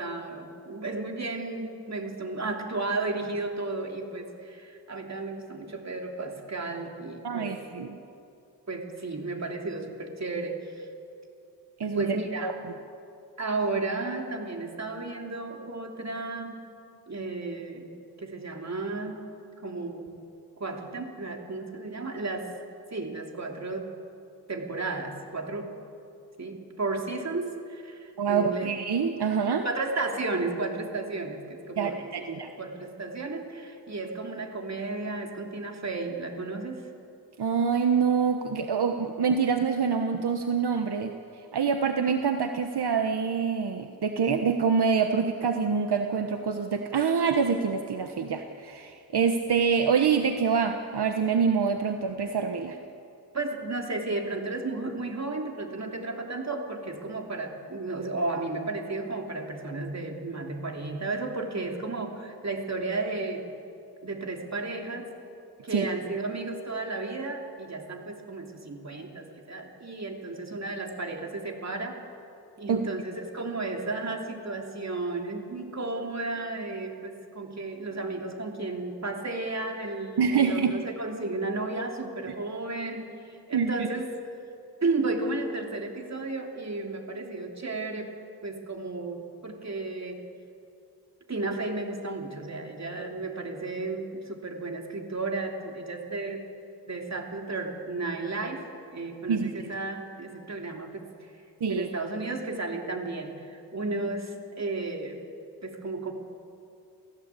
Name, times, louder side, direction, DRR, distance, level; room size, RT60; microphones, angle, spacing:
voice 1, 0.0-7.6 8.7-10.9 11.8-12.6 13.4-16.6 17.1-17.9 18.2-19.3 19.6-20.1 20.6-22.5 22.9-23.8 24.5-25.7 26.4-28.7 29.6-36.9 53.3-63.4 64.0-65.1 65.6-72.0 72.6-84.1 84.8-88.2 88.4-90.2 91.3-96.4 96.9-98.7 98.9-101.3 101.7-105.2 105.6-106.1, right 3 dB, 40° right, 2 dB, 3.1 m, -33 dB
voice 2, 7.2-8.0 11.8-12.2 12.4-12.5 28.2-29.6 31.8-32.5 37.4-52.8 65.7-65.9 72.7-72.8 80.2-80.7 83.5-83.9 99.3-99.7 101.6-101.9, right 6 dB, 70° right, 6 dB, 1.3 m, -26 dB
29.5 x 16.0 x 8.4 m, 2.6 s
wide cardioid pair, 105°, 41 cm